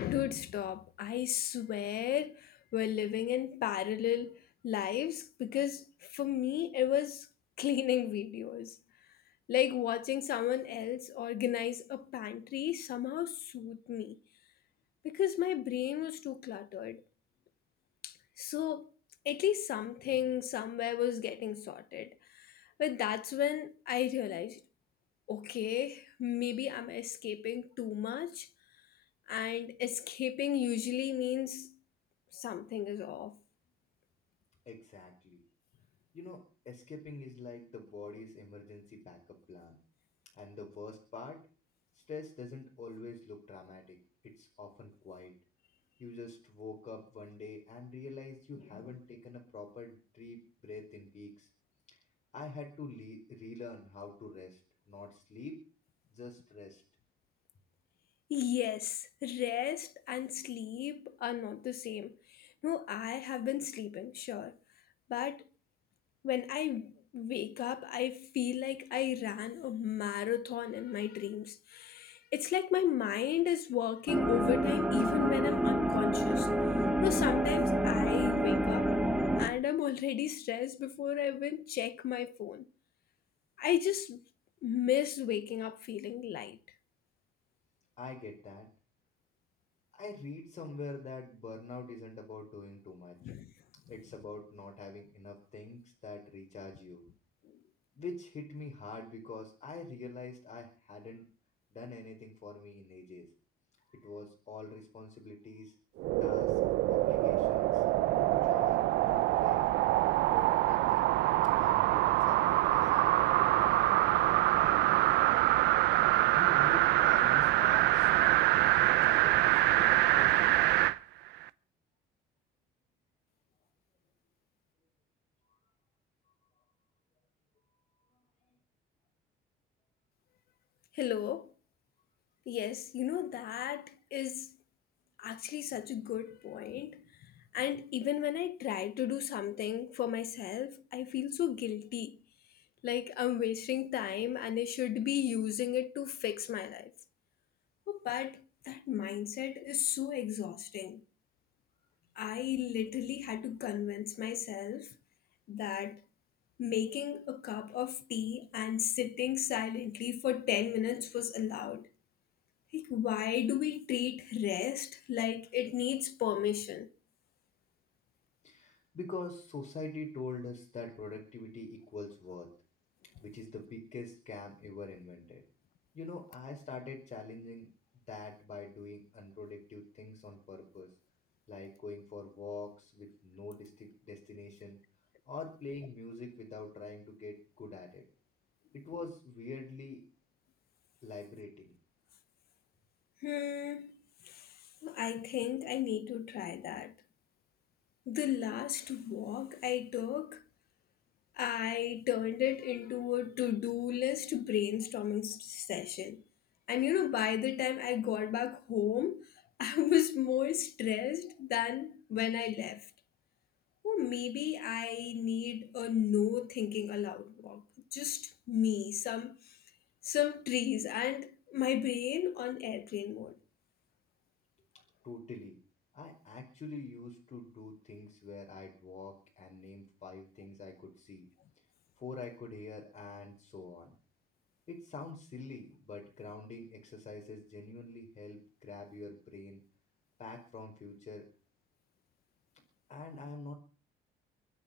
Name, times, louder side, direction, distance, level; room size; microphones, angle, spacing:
voice 1, 0.0-7.3 7.6-8.8 9.5-14.2 15.0-17.0 18.0-18.8 19.2-22.5 22.8-24.6 25.3-28.5 29.3-31.7 32.3-33.4 58.3-64.5 65.1-65.4 66.2-76.5 77.0-78.9 79.4-82.6 83.6-84.2 84.6-86.6 93.2-93.5 130.9-131.5 132.5-134.5 135.2-137.0 137.5-142.2 142.8-146.9 147.9-151.0 152.2-154.9 155.5-156.0 156.6-161.9 162.7-166.9 193.2-193.9 194.2-194.5 194.8-196.9 198.1-200.4 201.4-206.2 206.7-209.2 209.6-212.8 213.8-217.6 217.9-219.4 220.0-223.3, left 11 dB, 65° left, 1.1 m, -34 dB
voice 2, 34.7-35.4 36.1-39.8 40.3-41.4 41.9-44.0 44.2-45.3 46.0-51.5 51.9-52.0 52.3-54.6 54.9-55.6 56.1-56.8 88.0-88.7 89.9-93.2 93.9-97.0 97.9-101.2 101.7-103.3 103.9-105.7 106.2-106.6 106.9-109.6 110.2-111.1 111.6-115.2 116.3-118.1 118.8-120.6 125.5-125.6 168.4-172.5 173.2-175.4 175.9-177.7 178.1-181.0 181.5-184.8 185.3-188.0 188.7-190.0 191.0-191.7 224.7-225.6 225.9-231.3 232.0-233.9 234.7-239.6 240.2-241.2 242.9-243.5, left 3 dB, 40° left, 5.0 m, -46 dB
sound 1, 74.1-79.5, right 1 dB, 5° right, 2.3 m, -29 dB
sound 2, 106.0-121.0 121.4-121.5, right 17 dB, 85° right, 0.9 m, -25 dB
23.5 x 9.7 x 6.0 m
cardioid pair, 110°, 17 cm